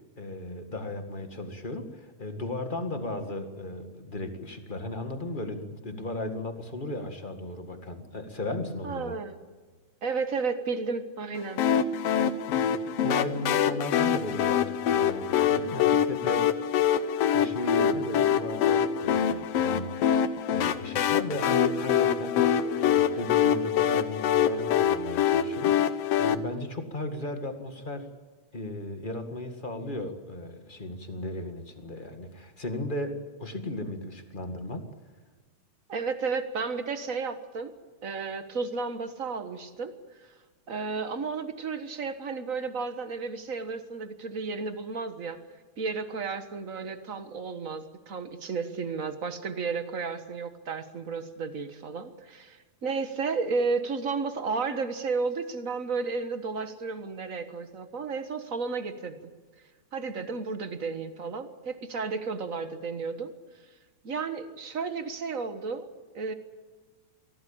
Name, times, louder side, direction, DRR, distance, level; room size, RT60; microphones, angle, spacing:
voice 1, 0.2-9.2 12.5-12.7 13.0-16.5 17.3-28.1 28.5-34.9, left 1 dB, 20° left, 6 dB, 1.5 m, -36 dB
voice 2, 8.8-9.4 10.0-11.6 35.9-37.7 38.0-40.3 40.7-45.4 45.8-59.3 59.9-63.3 64.0-65.9 66.1-66.3, right 4 dB, 40° right, 9 dB, 1.2 m, -33 dB
sound 1, 11.6-26.4, left 9 dB, 65° left, 1.8 m, -25 dB
24.0 x 17.0 x 8.9 m, 1.4 s
omnidirectional pair, 3.4 m